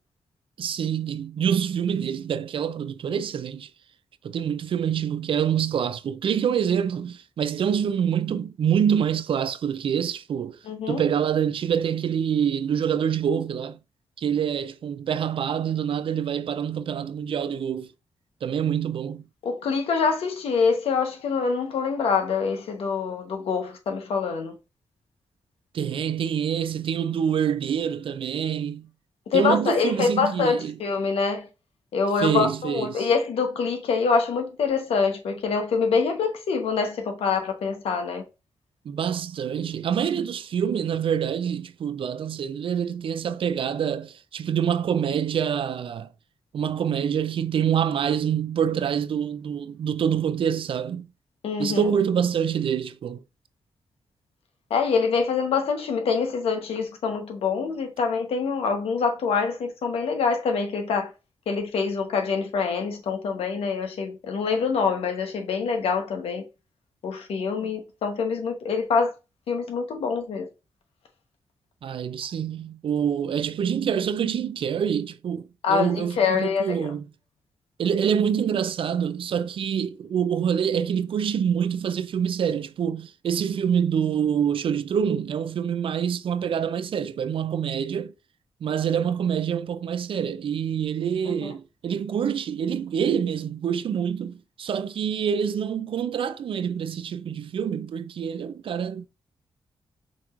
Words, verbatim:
Sim, e, e os filmes dele, daquela produtora é excelente. Tipo, tem muito filme antigo que é uns clássicos. O Clique é um exemplo, mas tem uns filmes muito, muito mais clássicos do que esse. Tipo, tu Uhum. pegar lá da antiga, tem aquele do jogador de golfe lá, que ele é tipo um pé rapado e do nada ele vai parar no campeonato mundial de golfe. Também é muito bom. O Clique eu já assisti. Esse eu acho que não- eu não tô lembrada. Esse do, do Golfo que você tá me falando. Tem, tem esse, tem o do Herdeiro também. Tem Tem um monte de bastante, ele filme fez assim bastante que filme, né? Eu, eu fez, gosto muito. E fez. esse do Clique aí eu acho muito interessante, porque ele é um filme bem reflexivo, né? Se você for parar pra pensar, né? Bastante. A maioria dos filmes, na verdade, tipo, do Adam Sandler, ele tem essa pegada, tipo, de uma comédia, uma comédia que tem um a mais por trás do, do, do todo o contexto, sabe? Isso que eu Uhum. curto bastante dele, tipo. É, e ele vem fazendo bastante filme. Tem esses antigos que são muito bons e também tem um- alguns atuais assim que são bem legais também, que ele tá que ele fez um com a Jennifer Aniston também, né? Eu achei, eu não lembro o nome, mas eu achei bem legal também o filme. São filmes muito, ele faz filmes muito bons mesmo. Ah, ele sim. O, é tipo o Jim Carrey, só que o Jim Carrey, tipo, Ah, o eu, eu Jim fico um Carrey é legal. pouco. Ele, ele é muito engraçado, só que o, o rolê é que ele curte muito fazer filme sério. Tipo, esse filme do Show de Truman é um filme mais com uma pegada mais séria. Tipo, é uma comédia, mas ele é uma comédia um pouco mais séria. E Uhum. ele, ele curte, ele, ele mesmo curte muito, só que eles não contratam ele para esse tipo de filme, porque ele é um cara.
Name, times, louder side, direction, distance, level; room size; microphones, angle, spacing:
voice 1, 0.6-3.7 4.2-10.6 10.9-13.8 14.2-17.9 18.4-19.3 25.7-28.9 29.3-30.8 32.2-33.1 38.9-46.1 46.5-51.1 51.6-53.2 71.8-77.1 77.8-88.1 88.6-99.1, right 8 dB, 65° right, 0.4 m, -26 dB
voice 2, 10.7-11.0 19.4-24.6 29.3-31.5 31.9-38.2 51.4-51.8 54.7-61.1 61.5-66.4 67.0-69.1 69.5-70.5 75.6-76.9 91.2-91.5, left 5 dB, 80° left, 1.0 m, -25 dB
6.0 x 3.0 x 2.4 m
supercardioid pair, 50°, 10 cm